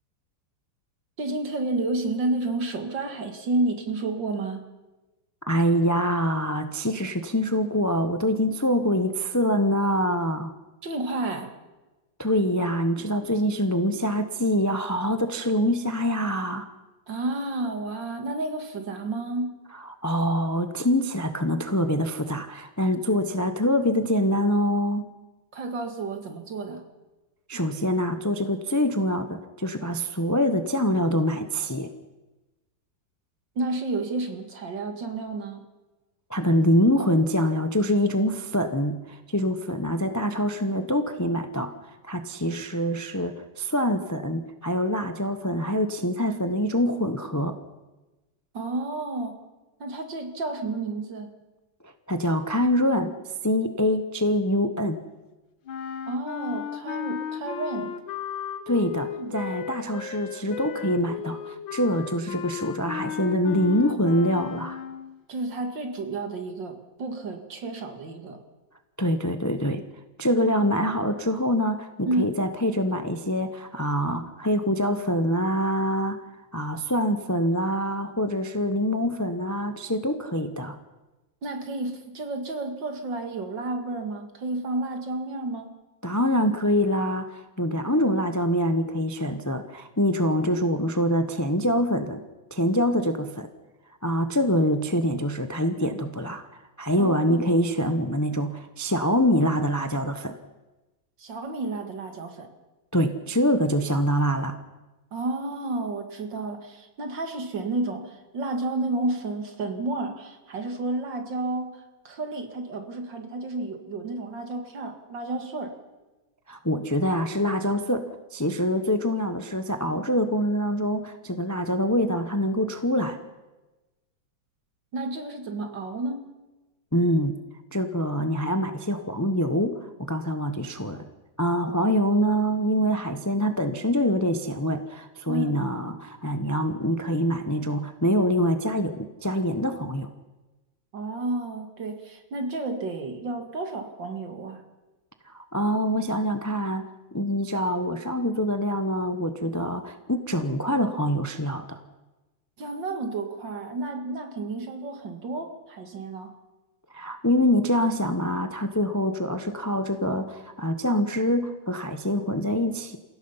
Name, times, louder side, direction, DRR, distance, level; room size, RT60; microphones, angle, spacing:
voice 1, 1.2-4.6 10.8-11.5 17.1-19.5 25.5-26.8 33.6-35.6 48.5-49.3 49.8-51.3 56.1-57.9 59.2-59.3 65.3-68.4 72.1-72.3 81.4-85.7 97.0-97.5 101.2-102.5 105.1-115.7 124.9-126.3 135.3-135.6 140.9-144.6 152.6-156.3, right 2 dB, 70° right, 5 dB, 2.7 m, -31 dB
voice 2, 5.5-10.5 12.2-16.7 19.8-25.1 27.5-31.9 36.3-41.7 42.0-47.6 52.1-53.1 53.4-55.0 58.7-64.8 69.0-69.8 70.2-76.2 76.5-80.8 86.0-92.2 92.5-93.5 94.0-96.4 96.8-100.4 102.9-104.6 116.5-123.2 126.9-127.4 127.7-131.0 131.4-140.1 145.3-146.9 147.1-151.8 156.9-163.0, equal, 15° left, 8 dB, 0.6 m, -25 dB
sound 1, 55.7-65.2, left 8 dB, 80° left, 1.9 m, -35 dB
28.0 x 16.5 x 5.7 m, 1.1 s
omnidirectional pair, 2.1 m